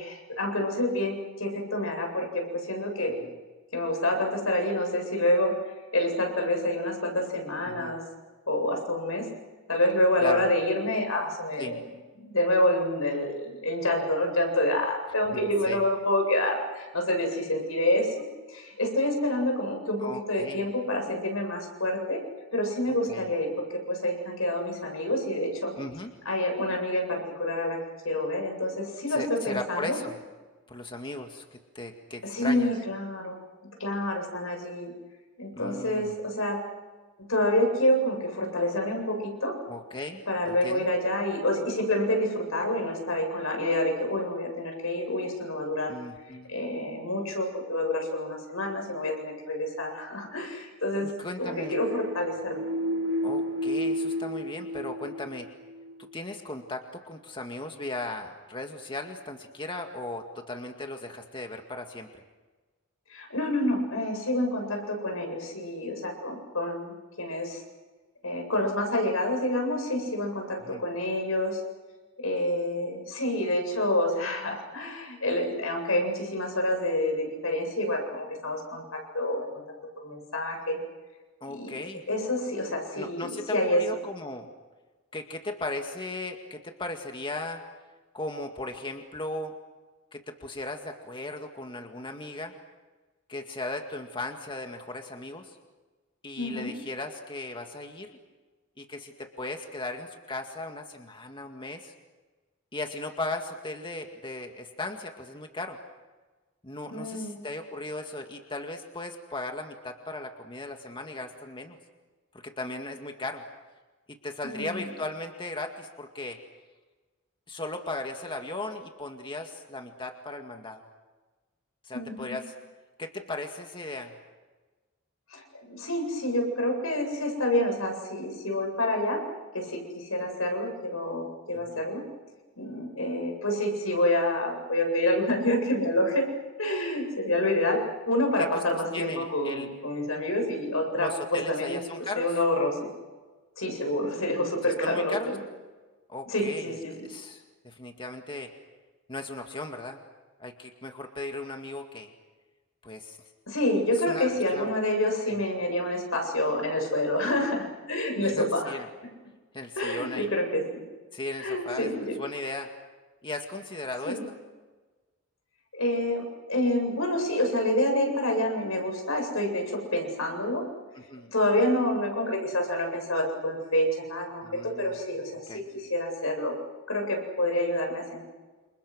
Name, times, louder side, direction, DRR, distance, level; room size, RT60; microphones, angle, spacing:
voice 1, 0.0-3.2 3.7-8.0 8.5-9.3 9.7-11.8 12.2-22.2 22.5-25.7 26.2-27.8 28.0-30.0 32.2-33.4 33.8-34.9 35.4-36.6 37.3-39.5 40.3-45.9 46.3-51.1 51.4-52.6 63.1-67.6 68.2-71.6 72.2-79.5 80.0-80.8 81.5-81.8 82.1-83.8 96.4-96.7 106.9-107.4 114.4-114.9 121.9-122.3 125.3-129.2 129.5-132.0 132.6-136.2 136.6-137.8 138.1-141.8 142.2-142.9 143.6-145.4 146.3-147.1 153.5-158.7 159.8-160.8 161.4-162.1 164.0-164.2 165.7-170.6 171.3-176.5 176.9-178.3, left 1 dB, 85° left, 3 dB, 7.9 m, -28 dB
voice 2, 15.3-15.8 20.0-20.6 23.1-23.3 25.8-26.1 29.1-30.2 30.7-31.4 31.7-32.7 35.5-36.2 39.7-40.2 40.5-40.9 45.9-46.5 51.0-51.8 53.2-55.5 56.0-62.2 70.6-70.8 81.4-82.0 82.9-84.5 85.1-87.6 88.1-89.5 90.1-92.5 93.3-95.6 96.2-98.2 98.8-101.9 102.7-105.8 106.6-111.8 112.3-113.4 114.1-116.4 117.5-120.8 121.8-122.5 123.0-124.1 131.6-131.8 138.5-138.6 138.9-139.7 140.9-142.3 144.7-145.3 146.1-148.5 149.1-150.0 150.4-152.1 152.8-153.2 154.0-154.7 155.3-155.4 158.2-158.9 159.5-160.4 161.1-162.7 163.2-164.4 171.0-171.3 174.4-175.0 175.5-175.6, left 2 dB, 25° left, 4 dB, 2.0 m, -37 dB
sound 1, 51.4-56.0, equal, 75° right, 5.0 m, -31 dB
29.0 x 28.5 x 6.4 m, 1.3 s
head